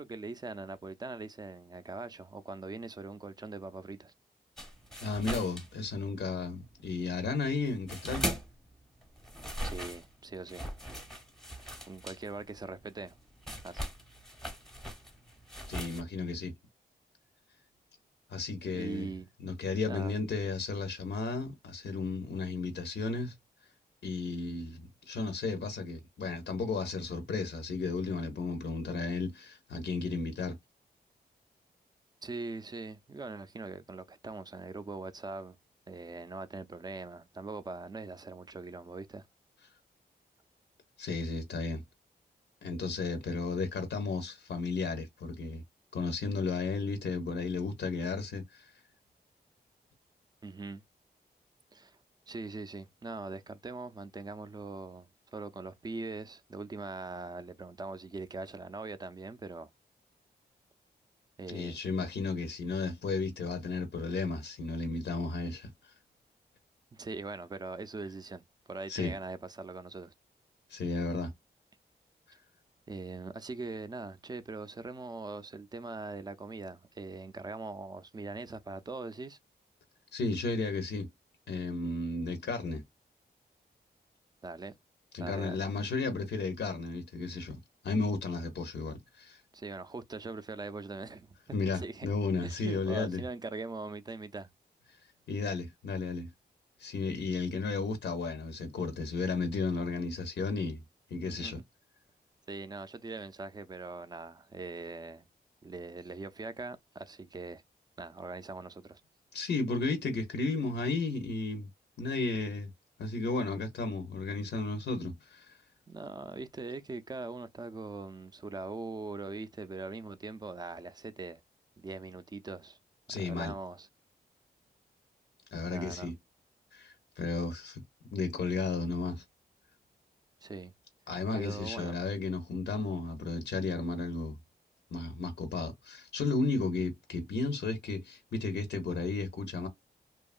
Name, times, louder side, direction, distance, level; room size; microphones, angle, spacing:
voice 1, 0.0-4.1 9.6-10.6 11.5-13.2 13.6-13.9 18.7-19.3 19.9-20.1 32.2-35.6 35.9-39.3 50.4-50.8 51.7-52.0 52.3-59.7 61.4-61.8 66.9-70.1 72.9-79.4 84.4-84.8 85.2-85.7 89.5-92.1 92.4-94.5 101.2-101.5 102.5-105.3 105.6-107.6 108.0-109.0 115.9-121.4 121.8-122.8 123.2-123.9 125.7-126.1 130.4-130.7 131.3-131.9, right 3 dB, 25° right, 0.3 m, -42 dB
sound 1, 4.6-6.3 6.6-8.7 9.0-16.0, equal, 5° left, 0.7 m, -40 dB
voice 2, 5.0-8.3 15.7-16.5 18.3-19.1 19.4-23.4 24.0-30.6 41.0-41.8 42.6-45.6 45.9-48.7 61.5-65.9 68.9-69.2 70.7-71.3 80.1-81.1 81.5-82.8 85.1-87.6 87.8-89.4 91.5-93.2 95.3-96.3 96.8-100.8 101.1-101.6 109.3-111.7 112.0-112.7 113.0-115.6 123.1-123.5 125.5-126.1 126.7-127.8 128.1-129.2 131.1-134.4 134.9-139.7, left 3 dB, 85° left, 0.6 m, -34 dB
2.7 x 2.2 x 2.3 m
wide cardioid pair, 105°, 17 cm